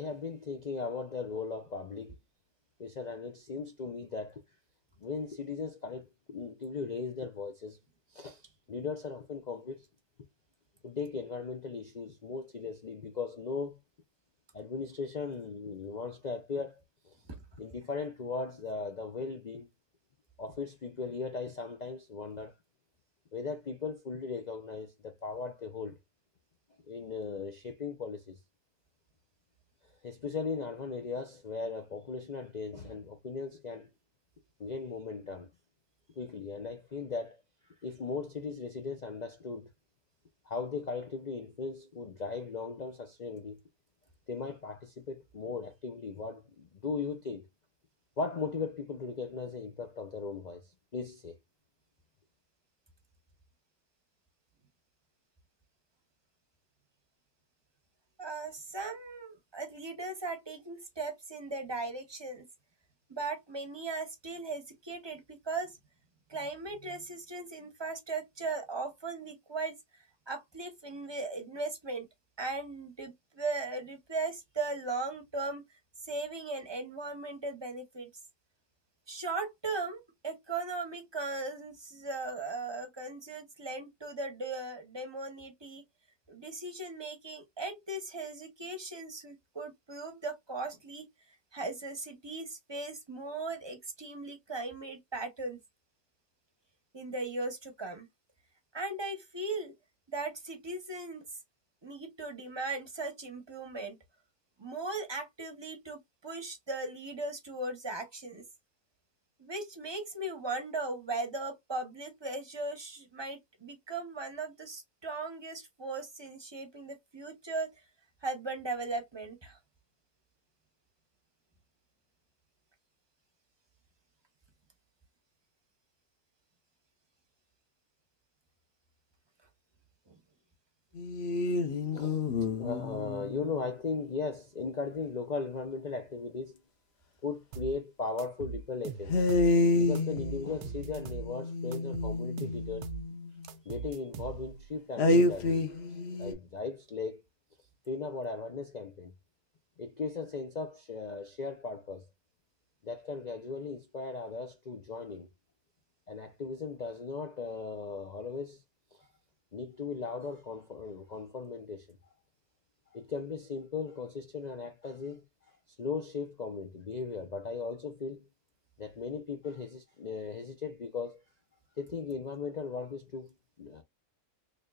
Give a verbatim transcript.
I have been thinking about the role of public pressure, and it seems to me that when citizens collectively raise their voices, leaders are often compelled to take environmental issues more seriously because no administration wants to appear indifferent towards uh, the well-being of its people. Yet, I sometimes wonder whether people fully recognize the power they hold in uh, shaping policies, especially in urban areas where a population are dense and opinions can gain momentum quickly. And I feel that if more cities residents understood how they collectively influence would drive long-term sustainability, they might participate more actively. What do you think? What motivates people to recognize the impact of their own voice? Please say. Uh, some uh, leaders are taking steps in their directions, but many are still hesitated because climate resistance infrastructure often requires uplift inve- investment and rep- replace the long-term saving and environmental benefits. Short-term economic cons- uh, uh, concerns lend to the de- demonity decision making. At this hesitations could prove the costly as the cities face more extremely climate patterns in the years to come. And I feel that citizens need to demand such improvement more actively to push the leaders towards actions, which makes me wonder whether public pressure sh- might become one of the strongest forces in shaping the future urban development. Feeling good. Uh, you know, I think yes, encouraging local environmental activities could create powerful ripple effects. Because when individuals see their neighbors, friends, or community leaders getting involved in tree Are planting you drives, free? like drives like cleanup or awareness campaign, it creates a sense of sh- shared purpose that can gradually inspire others to join in. And activism does not uh, always need to be loud or conform- confrontation. It can be simple, consistent, and act as a slow shift community behavior. But I also feel that many people hesist- uh, hesitate because they think environmental work is too uh,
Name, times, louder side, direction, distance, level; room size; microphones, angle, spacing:
voice 1, 0.0-2.2 2.8-4.4 5.0-7.8 8.1-9.9 10.8-13.8 14.5-17.2 17.6-19.7 20.4-22.5 23.3-26.0 26.9-28.4 30.0-33.9 34.6-35.5 36.2-37.4 37.8-39.7 40.5-43.6 44.3-47.5 48.2-51.4 131.9-132.2 132.6-136.6 137.2-139.1 139.7-142.9 143.7-145.7 146.2-147.2 147.9-149.1 149.8-152.1 152.8-155.3 156.1-158.6 159.0-159.1 159.5-162.0 162.9-165.2 165.8-168.3 168.8-171.2 171.8-173.8, left 4 dB, 80° left, 0.3 m, -38 dB
voice 2, 58.2-62.4 63.1-65.8 66.3-69.8 70.3-72.1 72.4-75.6 76.1-78.1 79.1-85.8 86.3-91.1 91.5-95.6 96.9-98.1 98.7-99.7 100.1-101.2 101.8-104.0 104.6-108.4 109.4-117.7 118.2-119.6 130.1-130.2, right 3 dB, 20° right, 0.8 m, -38 dB
sound 1, 131.0-133.7 139.1-143.4 145.0-146.3, left 2 dB, 50° left, 1.0 m, -29 dB
sound 2, 137.5-137.8 138.2-139.5 139.9-141.3 141.7-143.1 143.5-144.7, right 6 dB, 90° right, 1.1 m, -41 dB
4.3 x 3.2 x 2.3 m
omnidirectional pair, 1.6 m